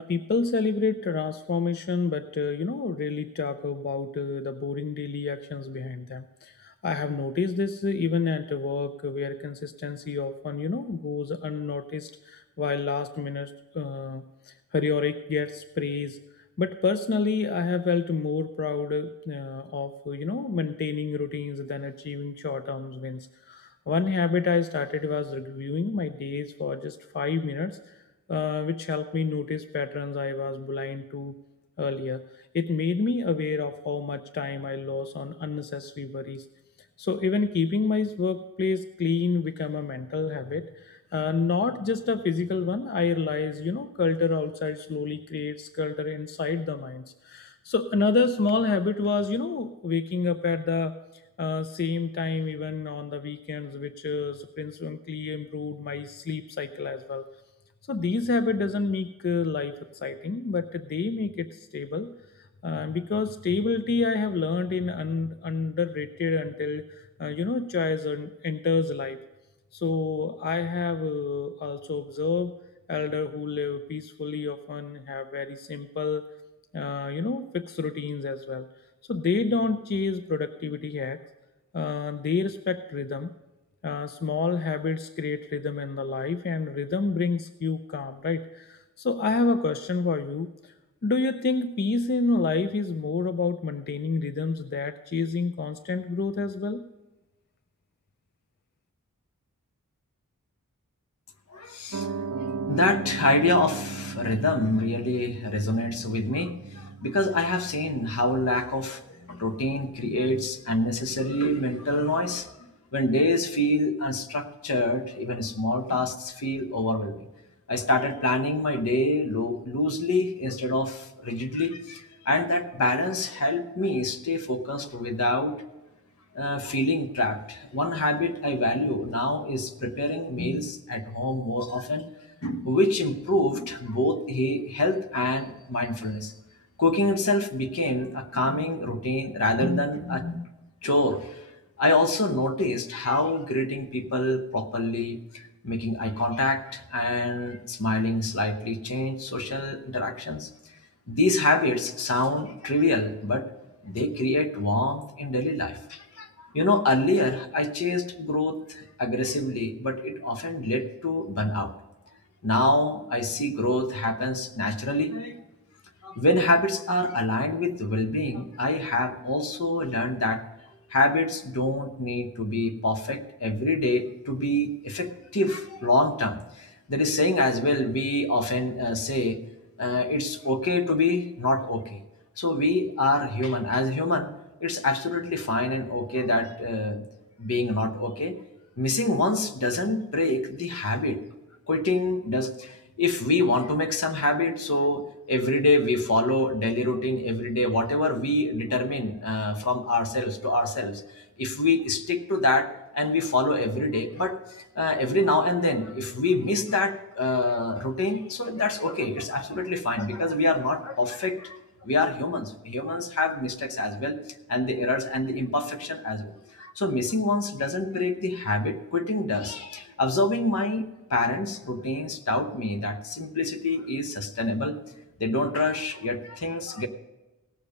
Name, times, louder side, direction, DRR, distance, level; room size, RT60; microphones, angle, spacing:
voice 1, 0.0-28.0 28.3-31.3 31.8-36.5 37.0-50.9 51.4-57.3 57.9-59.7 60.0-69.2 69.7-72.5 72.9-76.3 76.7-78.6 79.1-81.2 81.7-83.3 83.8-90.7 91.0-96.8, left 4 dB, 45° left, 11 dB, 0.4 m, -28 dB
voice 2, 101.5-102.1 102.5-112.5 112.9-117.3 117.7-125.6 126.3-132.1 132.4-136.3 136.8-140.4 140.8-141.4 141.8-150.5 151.1-153.5 153.8-161.7 162.4-165.4 166.0-170.4 170.9-179.4 179.8-182.0 182.4-184.3 184.6-187.1 187.4-188.3 188.8-191.2 191.7-211.6 211.8-214.2 214.5-216.3 216.6-224.8 225.2-226.9, left 2 dB, 75° left, 9 dB, 0.9 m, -26 dB
Piano, 101.9-108.5, right 5 dB, 65° right, 0.4 m, -36 dB
17.0 x 7.0 x 5.3 m, 1.1 s
head